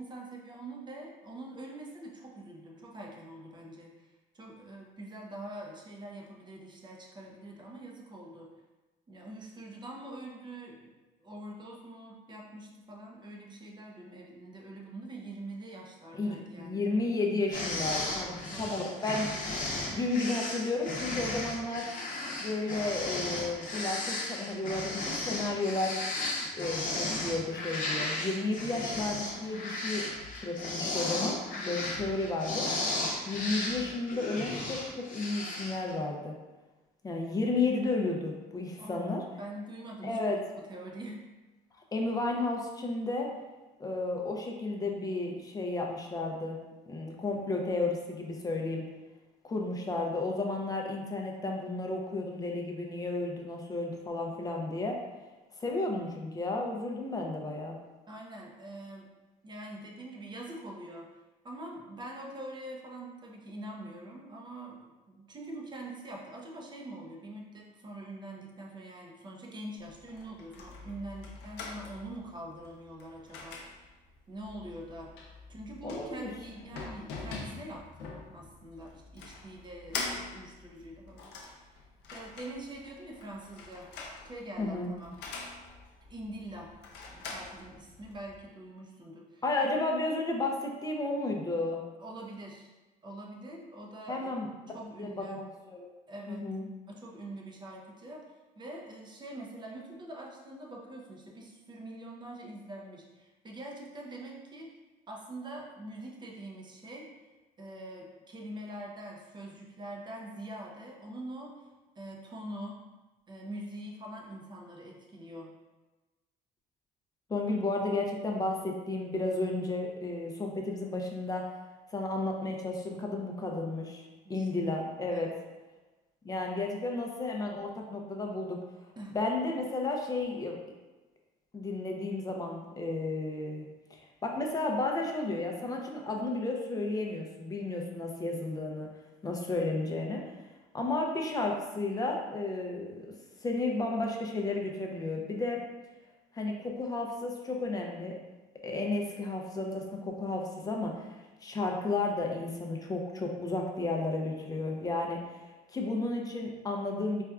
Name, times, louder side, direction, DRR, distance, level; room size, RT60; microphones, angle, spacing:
voice 1, 0.0-8.5 9.1-10.9 11.2-16.8 18.0-19.0 38.8-41.3 58.1-59.1 59.4-61.1 61.4-73.9 74.3-75.1 75.5-81.8 82.1-83.9 84.2-85.2 86.0-86.7 87.1-89.7 92.0-92.7 93.0-94.3 94.7-95.5 96.1-96.5 96.9-98.3 98.6-104.8 105.1-107.1 107.6-111.7 112.0-112.8 113.3-115.5 124.2-124.5 125.1-125.4 129.0-129.2, right 1 dB, 25° right, -1 dB, 0.6 m, -44 dB
voice 2, 16.1-19.3 19.9-21.9 22.4-26.0 26.5-32.7 33.3-36.3 37.0-39.2 40.0-40.4 41.9-43.3 43.8-46.6 46.9-48.8 49.4-55.0 55.6-57.8 75.8-76.3 84.6-84.9 89.4-91.8 94.1-95.9 96.3-96.6 117.3-121.5 121.9-125.3 126.2-128.6 129.1-130.6 131.5-138.9 139.2-140.2 140.7-143.1 143.4-145.6 146.3-148.2 148.6-157.2, left 2 dB, 20° left, 1 dB, 0.5 m, -33 dB
sound 1, 17.5-35.9, left 2 dB, 50° left, 0.8 m, -35 dB
sound 2, 69.8-88.4, left 3 dB, 85° left, 0.5 m, -44 dB
4.2 x 2.3 x 2.3 m, 1.2 s
cardioid pair, 110°, 17 cm